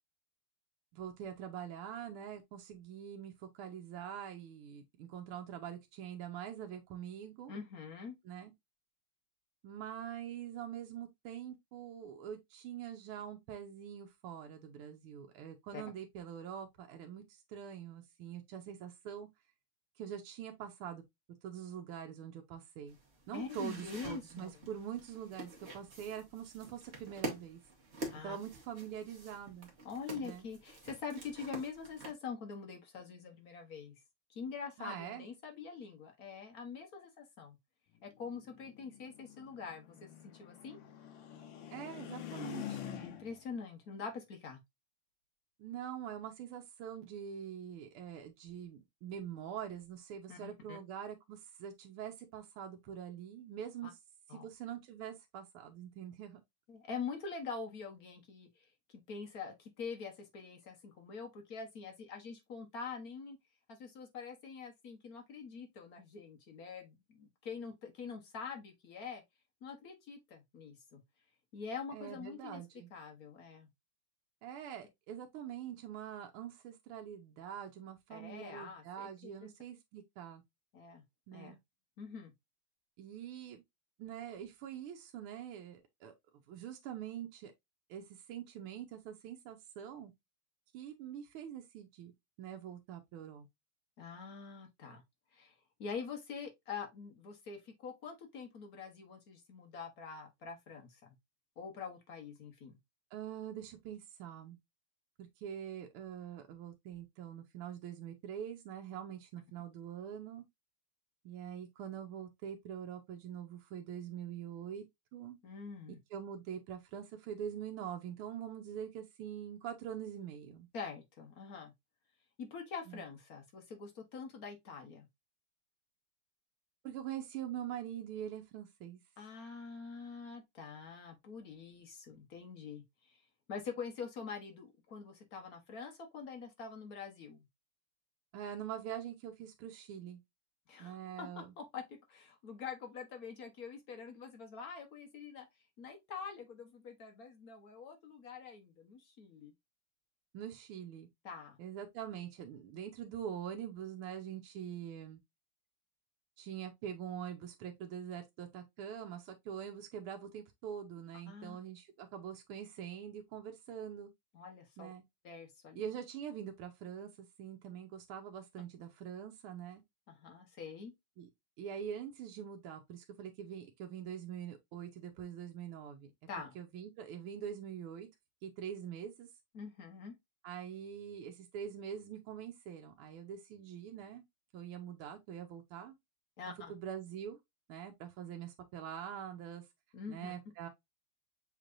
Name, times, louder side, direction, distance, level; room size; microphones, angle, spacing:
voice 1, 0.9-7.5 8.2-8.5 9.6-19.3 20.0-21.0 21.4-23.0 23.3-27.6 28.2-29.7 30.2-30.4 34.8-35.3 41.7-42.9 45.6-54.0 54.3-56.4 71.9-72.9 74.4-80.4 81.3-81.6 83.0-83.6 84.0-86.1 86.5-87.5 87.9-90.1 90.7-92.1 92.4-93.5 103.1-104.6 105.2-110.4 111.2-114.8 115.1-115.4 116.1-120.7 122.9-123.0 126.8-129.0 138.3-140.2 140.8-141.5 150.3-151.1 151.6-155.2 156.4-164.1 164.8-165.0 165.7-167.1 167.4-169.8 171.2-171.3 171.6-176.1 176.5-178.1 178.4-179.3 180.4-184.2 184.5-185.9 186.7-187.4 187.7-189.6 190.1-190.7, right 9 dB, 80° right, 1.6 m, -44 dB
voice 2, 7.5-8.2 15.7-15.8 23.3-24.5 28.1-28.4 29.8-34.0 34.3-37.6 38.0-40.8 42.9-44.6 50.3-50.8 54.3-54.5 56.7-63.4 63.7-69.2 69.6-71.0 71.5-72.6 72.9-73.7 78.1-79.5 80.7-81.0 81.3-81.6 82.0-82.3 94.0-95.0 95.3-95.5 95.8-101.1 101.6-102.8 115.4-116.0 120.7-121.7 122.4-125.1 129.2-133.2 133.5-137.5 140.7-145.5 145.8-149.5 151.2-151.6 161.3-161.6 164.3-164.9 165.2-165.8 170.1-170.9 176.3-176.5 179.5-180.2 186.4-186.7 189.9-190.3, left 5 dB, 55° left, 1.2 m, -45 dB
sound 1, 22.9-32.1, right 2 dB, 35° right, 1.3 m, -47 dB
sound 2, 38.0-43.5, left 10 dB, 70° left, 1.4 m, -46 dB
6.6 x 3.3 x 2.4 m
omnidirectional pair, 2.4 m